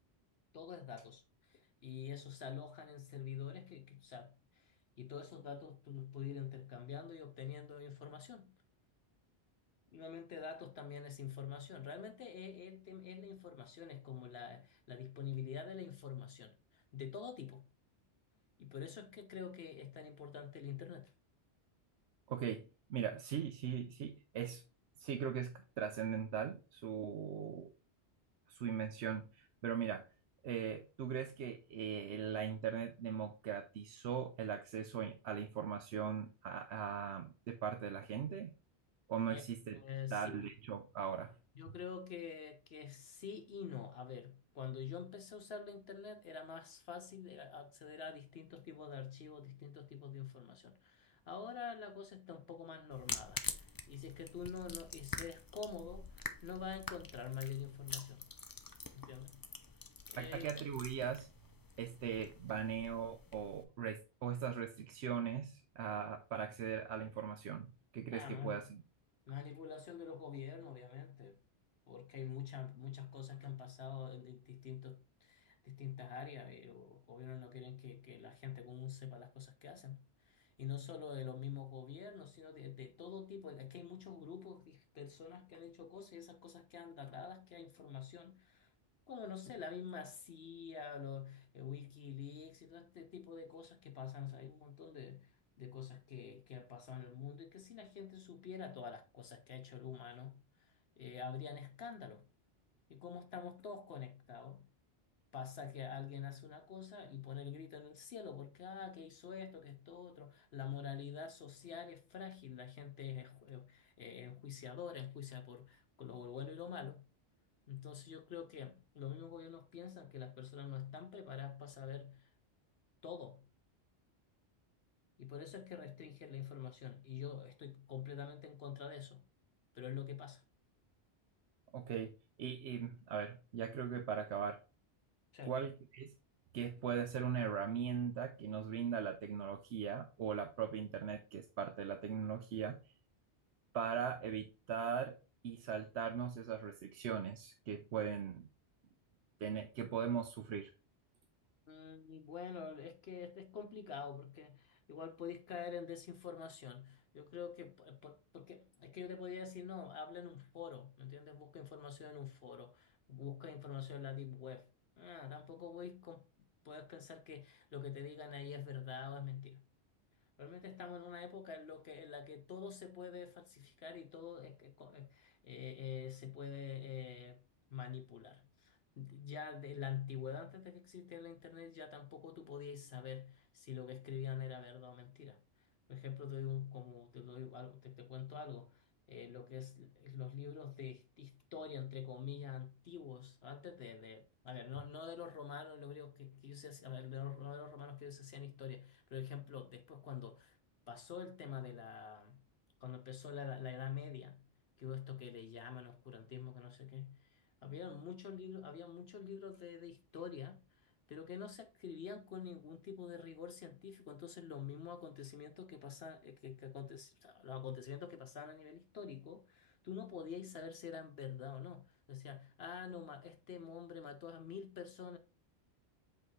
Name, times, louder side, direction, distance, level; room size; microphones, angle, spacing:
voice 1, 0.5-8.5 9.9-17.7 18.6-21.1 39.3-39.4 39.8-40.5 41.6-58.3 58.9-59.5 60.1-60.5 68.1-68.7 69.3-71.4 71.9-88.7 89.1-95.3 95.6-102.3 102.9-104.7 105.3-117.1 117.7-122.3 123.0-123.5 125.2-129.2 129.7-130.4 135.3-135.6 151.7-164.7 165.0-166.3 166.6-169.7 170.4-185.4 185.9-200.6 200.9-202.5 202.8-204.5 204.8-225.2, left 8 dB, 70° left, 0.9 m, -47 dB
voice 2, 22.3-24.6 25.0-27.7 28.5-30.0 30.4-38.5 39.1-39.8 40.1-41.3 60.2-61.3 61.8-67.7 67.9-68.8 131.7-132.1 132.4-134.6 135.4-136.1 136.5-142.8 143.7-145.1 145.4-148.5 149.4-150.7, right 8 dB, 80° right, 0.9 m, -40 dB
Sticky Mouth Sounds, 52.9-63.6, left 4 dB, 30° left, 0.4 m, -47 dB
7.7 x 4.4 x 3.1 m
omnidirectional pair, 1.1 m